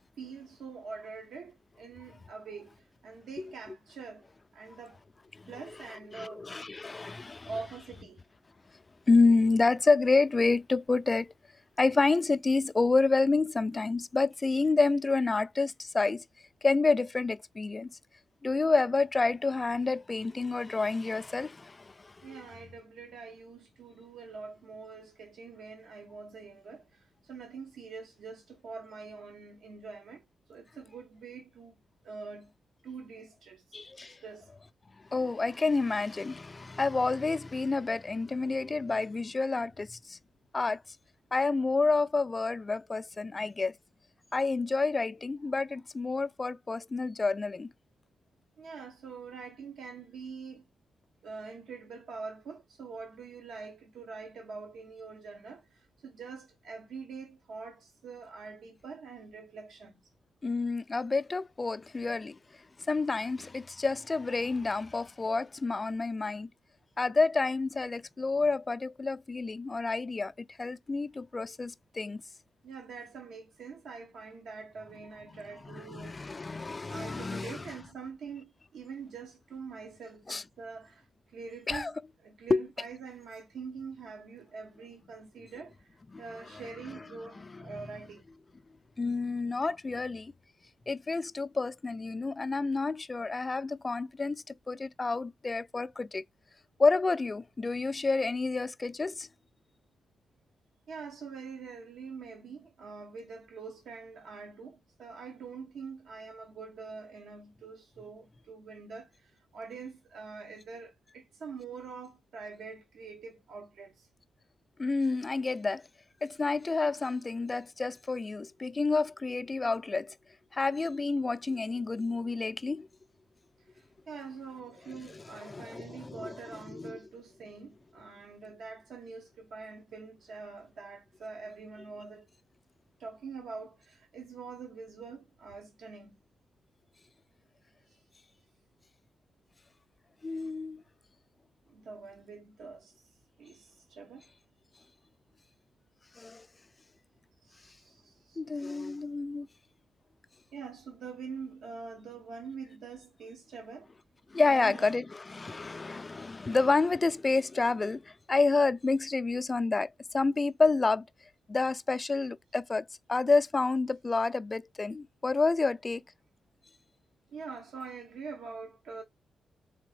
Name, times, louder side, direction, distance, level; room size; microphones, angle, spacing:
voice 1, 0.2-5.0 5.5-6.5 7.4-8.2 22.2-32.5 32.8-33.8 34.2-34.5 48.6-50.6 51.2-60.0 72.6-76.4 76.9-81.9 82.2-88.2 100.9-114.1 123.6-132.3 133.0-136.1 137.9-138.0 141.7-143.1 143.4-144.3 147.4-148.4 150.5-153.9 154.4-154.8 167.3-169.0, right 5 dB, 75° right, 0.8 m, -45 dB
voice 2, 5.4-5.8 6.1-7.5 9.1-11.3 11.8-16.2 16.6-17.9 18.4-22.4 33.7-34.2 35.1-40.2 40.5-41.0 41.3-43.7 44.3-47.7 60.4-62.4 62.8-66.5 67.0-72.2 75.6-77.6 80.3-80.4 81.7-81.9 82.5-82.6 86.1-86.2 87.7-87.8 89.0-90.3 90.9-96.2 96.8-99.3 114.8-115.8 116.2-120.1 120.5-122.9 125.1-126.4 126.7-126.9 140.2-140.8 146.2-146.5 148.4-149.5 154.3-161.0 161.5-166.0, left 3 dB, 35° left, 0.3 m, -29 dB
3.7 x 3.4 x 3.2 m
cardioid pair, 60°, 0 cm